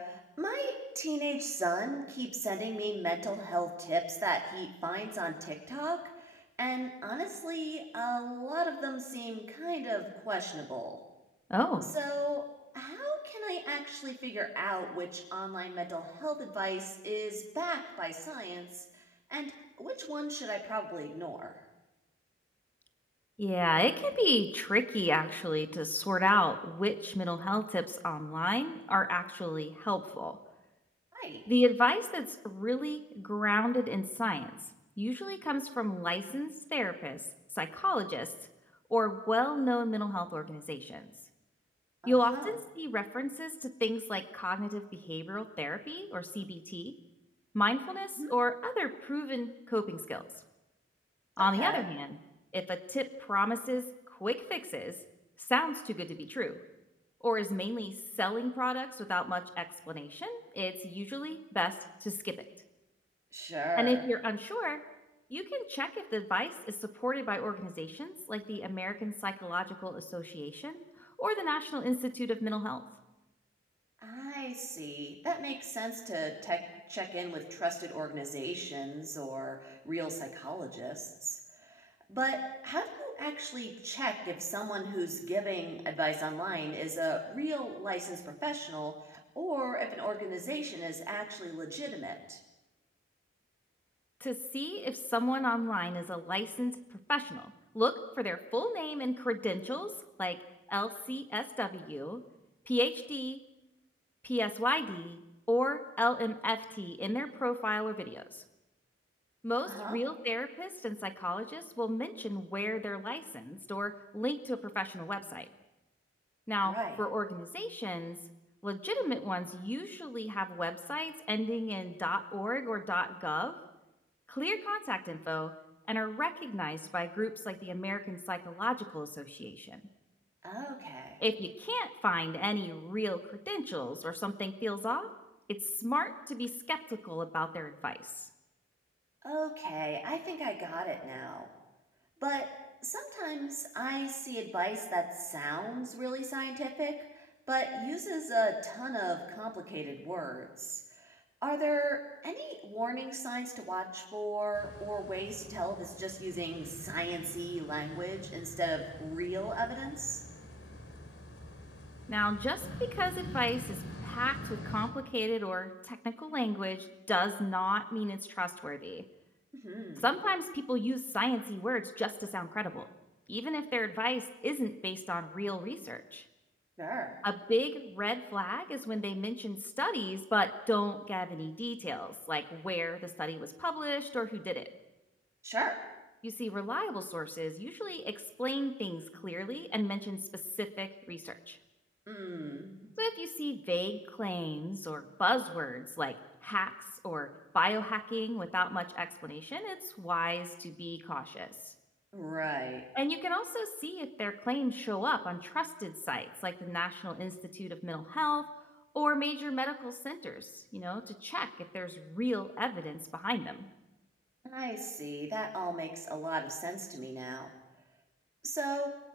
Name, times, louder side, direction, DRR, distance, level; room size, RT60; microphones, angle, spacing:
voice 1, 0.0-11.0 11.9-12.4 12.7-18.7 18.9-19.0 19.3-19.5 19.8-21.5 31.1-31.4 42.0-42.5 48.2-48.3 51.4-51.8 63.3-64.0 74.0-76.6 76.9-82.4 82.6-92.4 109.7-110.0 116.6-116.9 130.4-131.2 139.2-141.5 142.2-142.5 142.8-160.2 169.6-170.1 176.8-177.2 185.4-185.8 192.1-192.8 202.1-202.8 214.4-217.5 218.4-218.9, right 1 dB, 15° right, 1 dB, 3.6 m, -36 dB
voice 2, 11.5-11.9 23.4-30.4 31.5-34.5 35.0-37.2 37.5-38.3 38.9-41.1 42.1-46.9 47.5-50.2 51.4-52.2 52.5-53.8 54.1-55.0 55.4-56.5 57.2-62.3 63.7-64.8 65.3-72.8 94.2-97.5 97.7-99.9 100.2-100.4 100.7-102.2 102.7-103.4 104.2-105.2 105.5-108.4 109.4-115.4 116.5-118.2 118.6-123.6 124.3-125.5 125.9-129.8 131.2-135.1 135.7-138.3 162.1-162.6 162.9-169.0 170.0-172.8 173.3-176.3 177.2-184.6 186.2-188.1 188.4-190.2 190.6-191.6 193.0-196.1 196.4-196.7 197.0-197.3 197.5-201.7 202.9-208.4 208.9-213.6, left 1 dB, 10° left, 7 dB, 1.6 m, -33 dB
sound 1, 154.5-164.9, equal, 80° left, 4.6 m, -46 dB
30.0 x 23.0 x 6.2 m, 0.97 s
head